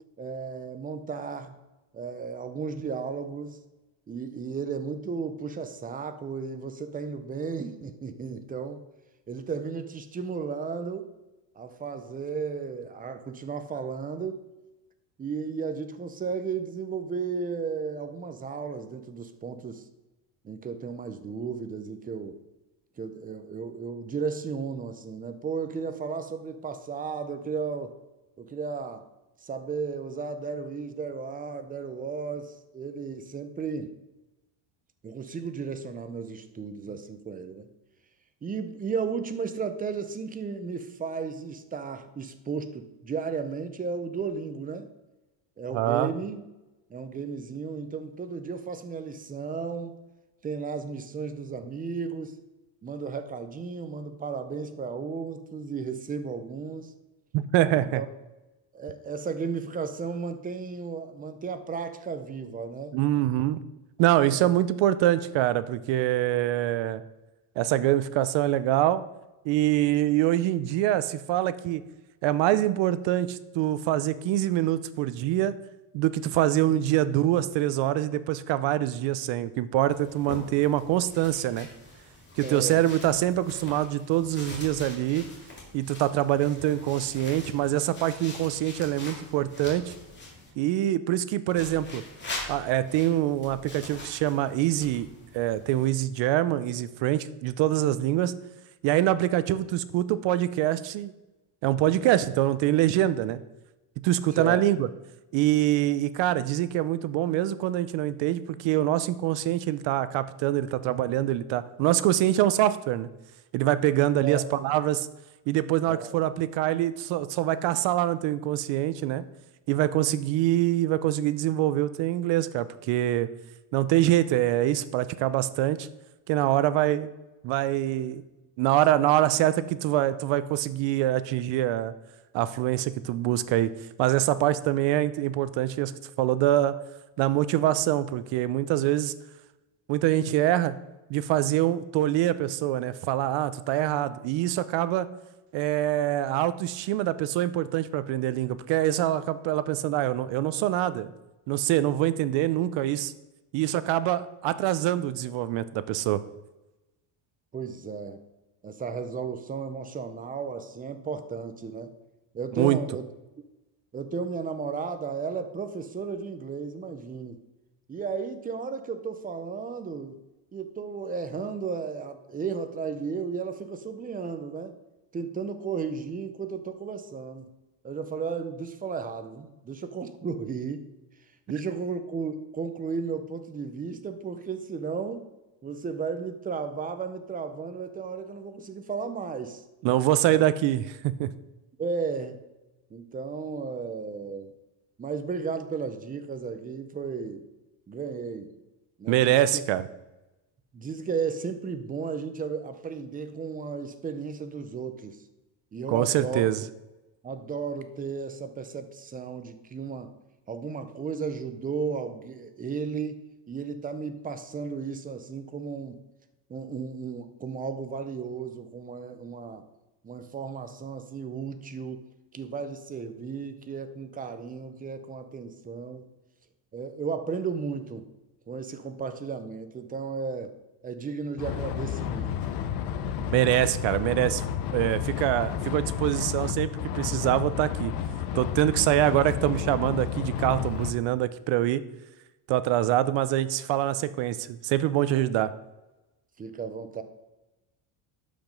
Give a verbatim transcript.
é, montar é, alguns diálogos e, e ele é muito puxa-saco e você está indo bem, então ele termina te estimulando a fazer, a continuar falando e, e a gente consegue desenvolver algumas aulas dentro dos pontos em que eu tenho mais dúvidas e que eu, que eu, eu, eu, eu direciono, assim, né? Pô, eu queria falar sobre passado, eu queria, eu queria saber usar there is, there are, there was. Ele sempre... Eu consigo direcionar meus estudos assim com ele, né? E, e a última estratégia assim que me faz estar exposto diariamente é o Duolingo, né? É o Ah, game, é um gamezinho, então todo dia eu faço minha lição, tem lá as missões dos amigos, mando recadinho, mando parabéns para outros e recebo alguns. Então, é- essa gamificação mantém, o- mantém a prática viva, né? uhum. Não, isso é muito importante, cara, porque essa gamificação é legal e, e hoje em dia se fala que é mais importante tu fazer quinze minutos por dia do que tu fazer um dia duas, três horas e depois ficar vários dias sem. O que importa é tu manter uma constância, né? Que o teu cérebro está sempre acostumado de todos os dias ali e tu tá trabalhando teu inconsciente, mas essa parte do inconsciente ela é muito importante e por isso que, por exemplo, a- é, tem um aplicativo que se chama Easy, é, tem o Easy German, Easy French, de todas as línguas, e aí no aplicativo tu escuta o podcast, é um podcast, então não tem legenda, né? E tu escuta na Certo. língua. E, e, cara, dizem que é muito bom mesmo quando a gente não entende, porque o nosso inconsciente ele tá captando, ele tá trabalhando, ele tá. O nosso consciente é um software, né? Ele vai pegando ali as palavras e depois na hora que tu for aplicar, ele só, só vai caçar lá no teu inconsciente, né? E vai conseguir, vai conseguir desenvolver o teu inglês, cara, porque não tem jeito, é isso, praticar bastante, que na hora vai, vai, na hora, na hora certa que tu vai, tu vai conseguir atingir a, a fluência que tu busca aí. Mas essa parte também é int- importante, isso que tu falou da, da motivação, porque muitas vezes muita gente erra de fazer um tolher a pessoa, né? Falar, ah, tu tá errado. E isso acaba. É, a autoestima da pessoa é importante para aprender a língua, porque isso ela acaba ela pensando, ah, eu não, eu não sou nada, não sei, não vou entender nunca isso. E isso acaba atrasando o desenvolvimento da pessoa. Pois é, essa resolução emocional assim é importante, né? Eu tenho, Muito. eu, eu tenho minha namorada, ela é professora de inglês, imagine. E aí tem hora que eu estou falando e eu estou errando, é, a- erro atrás de erro, e ela fica sublinhando, né? Tentando corrigir enquanto eu estou conversando. Eu já falei, "Olha, deixa eu falar errado, viu? Deixa eu concluir, deixa eu conclu- concluir meu ponto de vista, porque senão você vai me travar, vai me travando, vai ter uma hora que eu não vou conseguir falar mais. Não vou sair daqui. É, então, é, mas obrigado pelas dicas aqui, foi, ganhei, né? Diz Merece, que, cara. diz que é sempre bom a gente a- aprender com a experiência dos outros. E eu Com adoro, certeza. adoro ter essa percepção de que uma, alguma coisa ajudou alguém, ele e ele está me passando isso assim como um, um- um- um- como algo valioso, como uma, uma, uma informação assim útil que vai lhe servir, que é com carinho, que é com atenção. É, eu aprendo muito com esse compartilhamento, então é, é digno de agradecimento. Merece, cara, merece. É, fica, fico à disposição sempre que precisar, vou estar aqui. Tô tendo que sair agora que estão me chamando aqui de carro, estão buzinando aqui para eu ir. Tô atrasado, mas a gente se fala na sequência. Sempre bom te ajudar. Fica à vontade.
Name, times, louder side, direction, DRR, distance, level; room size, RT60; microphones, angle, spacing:
voice 1, 0.2-1.6 1.9-3.6 4.1-8.8 9.3-11.1 11.6-14.4 15.2-19.8 20.4-22.4 23.0-28.0 28.4-29.0 29.4-33.9 35.0-37.7 38.4-44.9 45.6-46.4 46.9-49.9 50.4-52.4 52.8-56.9 57.8-58.1 58.7-63.0 64.2-64.5 82.4-82.8 104.3-104.6 114.2-114.4 115.9-116.2 157.5-158.2 158.6-161.9 162.3-163.1 163.9-167.4 167.9-170.2 170.5-174.8 175.1-177.5 177.8-180.9 181.5-185.3 185.6-189.6 190.2-190.4 191.8-192.5 192.9-194.5 195.0-197.4 197.9-198.5 199.0-199.6 200.7-205.2 205.7-206.5 207.2-210.1 210.5-216.0 216.5-219.7 220.0-222.0 222.3-226.1 226.7-228.0 228.5-230.6 230.8-232.6 246.4-247.0, right 5 dB, 20° right, 9 dB, 0.5 m, -34 dB
voice 2, 45.7-46.1 57.3-58.0 62.9-63.6 64.0-67.0 67.6-69.0 69.4-71.8 72.2-75.5 75.9-81.7 82.4-85.3 85.7-89.9 90.6-92.0 92.5-95.1 95.3-98.3 98.8-101.1 101.6-103.4 104.0-104.9 105.3-113.1 113.5-115.1 115.5-119.2 119.7-123.3 123.7-125.9 126.3-127.1 127.4-128.2 128.6-131.9 132.3-133.7 134.0-135.9 136.2-136.8 137.2-139.1 139.9-140.8 141.1-145.1 145.5-151.1 151.5-153.1 153.5-156.2 162.6-162.8 189.8-191.3 199.1-199.9 205.9-206.6 233.3-234.4 234.7-237.9 238.3-241.8 242.5-245.5, right 13 dB, 60° right, 15 dB, 0.7 m, -24 dB
sound 1, 79.9-90.5 91.5-95.9, left 2 dB, 20° left, 2.3 m, -43 dB
sound 2, 231.4-240.9, left 9 dB, 85° left, 1.0 m, -31 dB
11.5 x 5.2 x 5.2 m, 1.0 s
cardioid pair, 165°, 49 cm